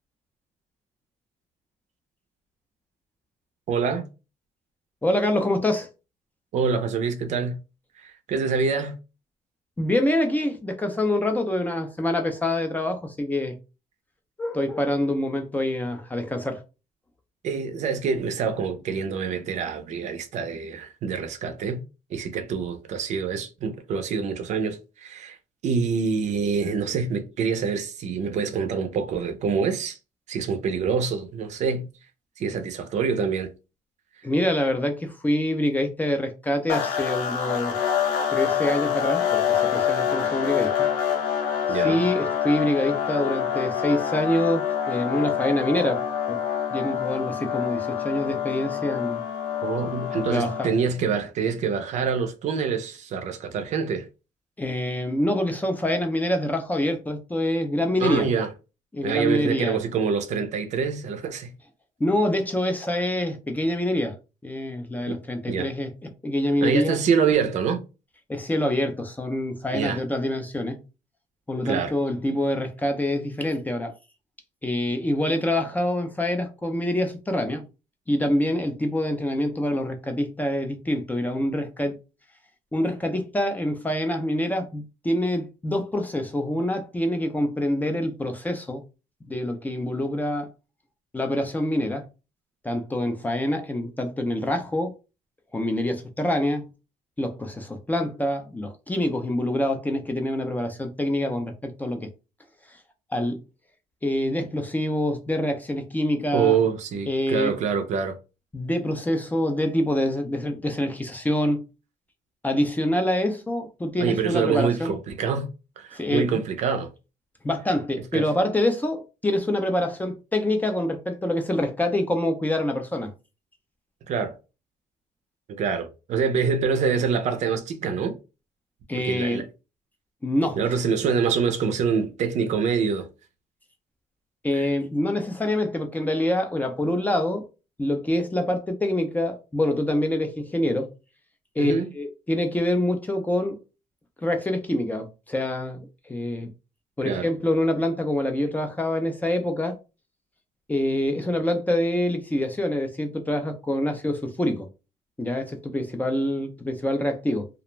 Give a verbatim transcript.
Hola, Hola Carlos, ¿cómo estás? hola José Luis, ¿qué tal? ¿Qué es de esa vida? Bien, bien, aquí, descansando un rato. Tuve una semana pesada de trabajo, así que estoy parando un momento ahí a, a descansar. Eh, sabes que me estaba como queriéndome meter a brigadista de, de rescate, y sí que tú, tú has sido, es, tú has sido muchos años, y no sé, me quería saber si me puedes contar un poco de cómo es, si es muy peligroso, no sé, si es satisfactorio también. Mira, la verdad es que fui brigadista de rescate hace unos trece años atrás, porque hace trece años que no soy brigadista. Ya, Sí, fui brigadista durante seis años en una faena minera. Tengo algo así como dieciocho años de experiencia en, oh, en entonces trabajar. tenías que, ba- tenías que bajar a los túneles a rescatar gente. Eh, no, porque son faenas mineras de rajo abierto, esto es gran Ah, minería, ya. es Ah, gran ya me pensé que éramos minería. así como los treinta y tres, algo así. No, de hecho esa es pequeña minería. Eh, la de los treinta y tres Ya. es, es pequeña Ah, ya está minería. cielo abierto, ¿no? Es cielo abierto, son faenas de Ya, otras dimensiones. Por lo claro. tanto, el tipo de rescate es diferente. Ahora, eh, igual he trabajado en faenas con minería subterránea y también el tipo de entrenamiento para los rescatistas es distinto. Mira, un resca- un rescatista en faenas mineras tiene dos procesos. Una tiene que comprender el proceso de lo que involucra la operación minera, tanto en faena, en, tanto en el rajo o en minería subterránea, los procesos planta, los químicos involucrados, tienes que tener una preparación técnica con respecto a lo que al, eh, de explosivos, de reacciones químicas, Oh, sí, claro, eh, claro, claro. de procesos, de tipo de, de desenergización. Adicional a eso, tú Oye, tienes pero eso una es algo muy preparación complicado, muy eh, complicado. bastante, Es pero casi. aparte de eso, tienes una preparación técnica con respecto a lo que es el rescate y cómo cuidar a una persona. Claro, claro. O sea, ve- pero esa debe ser la parte más chica, ¿no? Porque la, la, Eh, la no, otra se me suena más o menos como ser un técnico medio. Eh, no necesariamente, porque en realidad, bueno, por un lado, lo que es la parte técnica, bueno, tú también eres ingeniero, Ujú. eh, tiene que ver mucho con reacciones químicas. O sea, eh, por Claro, ejemplo, en una planta como la que yo trabajaba en esa época, eh, es una planta de lixiviación, es decir, tú trabajas con ácido sulfúrico, ya ese es tu principal, tu principal reactivo.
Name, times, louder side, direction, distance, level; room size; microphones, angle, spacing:
voice 1, 3.7-4.1 6.5-7.6 8.0-9.0 17.4-21.8 22.1-25.4 25.6-30.0 30.3-31.9 32.4-33.5 41.7-42.0 49.6-54.1 58.0-58.5 59.0-61.5 65.1-65.2 65.5-65.7 66.6-67.8 69.7-70.0 71.6-71.9 106.3-108.2 114.0-115.5 115.8-116.9 118.1-118.3 124.1-124.3 125.5-128.2 129.0-129.5 130.6-133.1 134.5-134.7 141.6-141.9 147.0-147.3, right 6 dB, 60° right, 0.5 m, -26 dB
voice 2, 5.0-5.9 9.8-13.5 14.4-16.6 34.2-37.8 38.3-40.9 41.7-46.0 46.3-46.4 46.7-49.2 50.3-50.7 54.6-58.3 58.9-59.8 62.0-64.2 64.4-65.9 66.2-67.0 68.3-70.8 71.5-73.9 74.6-77.6 78.1-82.0 82.7-88.8 89.2-90.5 91.1-92.1 92.6-94.9 95.5-96.7 97.2-102.1 103.1-103.4 104.0-106.6 107.1-107.6 108.5-111.7 112.4-115.0 115.9-116.4 117.4-123.1 128.9-129.4 130.2-130.6 134.4-137.5 137.8-140.9 141.6-143.6 144.2-145.8 146.1-146.5 147.0-149.8 150.7-154.7 155.2-157.5, left 1 dB, 10° left, 0.4 m, -26 dB
sound 1, 36.7-50.9, left 9 dB, 90° left, 0.4 m, -26 dB
2.4 x 2.1 x 3.0 m
cardioid pair, 130°, 14 cm